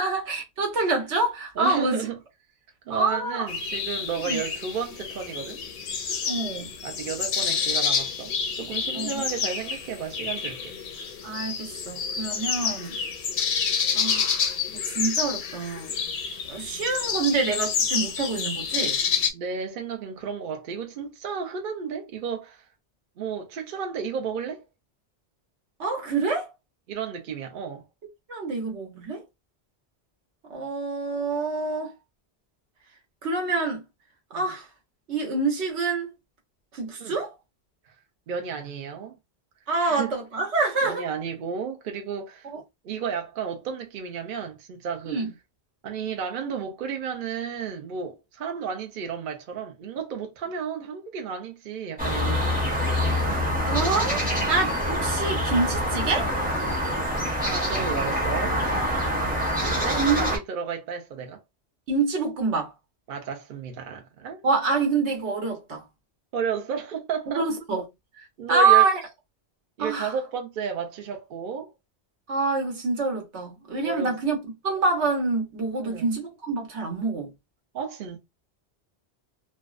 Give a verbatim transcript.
또 틀렸죠? 아, 무슨. 그러면은 아. 지금 너가 열두 번째 턴이거든? 어. 아직 여덟 번의 기회가 남았어. 조금 신중하게 어. 잘 생각해봐. 시간 줄게. 알겠어. 그러면 아, 이거 진짜 어렵다. 쉬운 건데 내가 지금 못하고 있는 거지? 내 생각엔 그런 거 같아. 이거 진짜 흔한데? 이거 뭐 출출한데 이거 먹을래? 아, 그래? 이런 느낌이야. 어. 출출한데 이거 먹을래? 어... 그러면 아, 이 음식은 국수? 면이 아니에요. 아, 맞다, 맞다. 면이 아니고, 그리고 어? 이거 약간 어떤 느낌이냐면 진짜 그 응. 아니 라면도 못 끓이면은 뭐 사람도 아니지 이런 말처럼 이것도 못하면 한국인 아니지 약간. 어? 아, 혹시 김치찌개? 밥이 들어가 있다 했어 내가. 김치볶음밥. 맞았습니다. 와, 아니 근데 이거 어려웠다. 어려웠어? 어려웠어. 너 아, 열, 열다섯 번째 맞추셨고. 아, 이거 진짜 어렵다. 왜냐면 나 어려웠어. 그냥 볶음밥은 먹어도 응. 김치볶음밥 잘 안 먹어. 아, 진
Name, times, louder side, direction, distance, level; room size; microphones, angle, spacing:
voice 1, 0.0-2.0 2.9-3.5 4.2-4.4 6.3-6.7 8.9-9.3 11.2-13.0 13.7-15.9 16.5-19.0 25.8-26.5 28.3-29.2 30.5-31.9 33.2-33.8 34.3-34.7 35.1-36.1 36.7-37.3 39.7-41.0 42.4-42.6 45.1-45.3 53.6-56.3 60.0-60.3 61.9-62.7 64.4-65.8 67.3-67.8 68.2-69.0 69.8-70.1 72.3-74.4 74.6-77.3, right 4 dB, 85° right, 1.2 m, -26 dB
voice 2, 1.6-2.2 2.9-5.6 6.6-10.8 19.3-22.7 23.2-24.6 26.9-27.8 34.3-34.5 37.0-37.2 38.3-39.1 39.8-40.1 40.8-42.5 42.8-45.2 45.8-52.7 57.4-58.6 59.6-61.4 63.1-64.4 66.3-67.5 68.4-68.8 69.8-71.7 73.8-74.2 75.8-76.1 77.7-78.2, right 6 dB, 60° right, 0.7 m, -33 dB
sound 1, 3.5-19.3, left 6 dB, 60° left, 0.6 m, -29 dB
sound 2, 52.0-60.4, equal, 10° right, 0.6 m, -25 dB
2.5 x 2.1 x 2.3 m
omnidirectional pair, 1.1 m